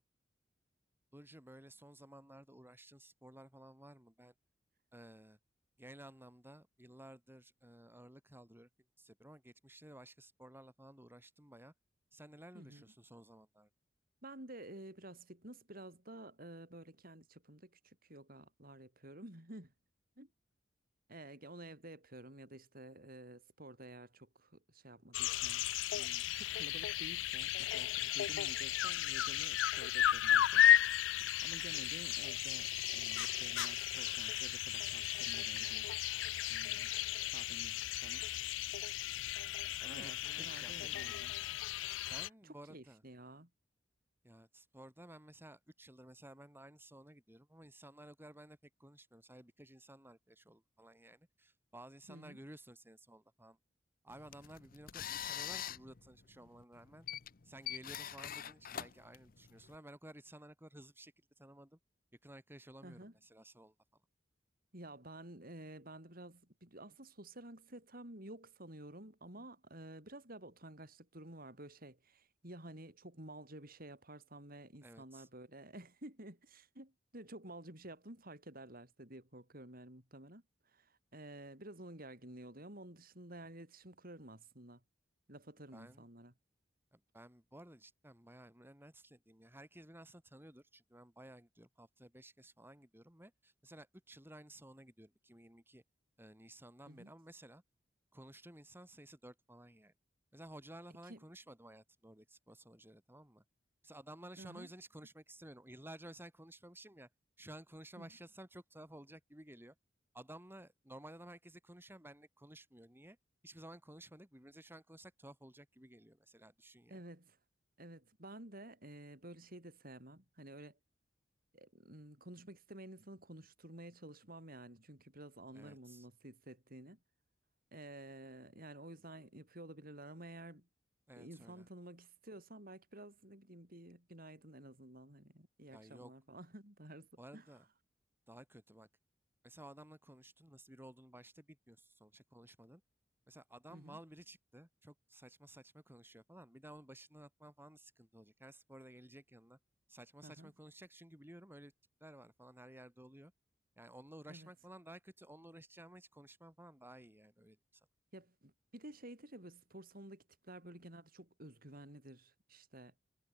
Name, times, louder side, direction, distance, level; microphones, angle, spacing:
voice 1, 1.1-4.3 4.9-5.4 5.8-8.7 9.0-11.7 12.1-13.7 39.8-41.1 42.1-43.0 44.2-53.6 54.0-57.1 57.4-61.8 62.2-63.7 74.8-75.3 85.7-86.1 86.9-95.8 96.2-97.6 98.1-99.9 100.3-103.4 103.8-107.1 107.4-109.7 110.1-113.2 113.4-117.0 125.5-126.1 131.1-131.7 135.7-136.1 137.2-137.6 138.3-138.9 139.4-142.8 143.3-149.6 149.9-151.7 152.0-153.3 153.8-157.6, right 1 dB, 10° right, 5.0 m, -55 dB
voice 2, 14.2-19.7 20.2-20.3 21.1-25.7 25.9-30.7 30.9-35.9 36.5-36.9 37.3-38.3 39.9-41.3 42.4-43.5 52.1-52.4 62.8-63.1 64.7-84.8 85.3-86.3 96.9-97.1 101.1-101.2 104.4-104.7 108.0-108.1 116.9-117.4 117.8-120.8 121.5-127.0 127.7-130.7 131.2-137.5 143.7-144.0 150.2-150.5 154.3-154.5 158.1-162.9, right 1 dB, 50° right, 7.2 m, -52 dB
sound 1, 25.1-42.3, left 12 dB, 90° left, 0.3 m, -34 dB
sound 2, 54.1-59.7, left 10 dB, 50° left, 0.7 m, -45 dB
head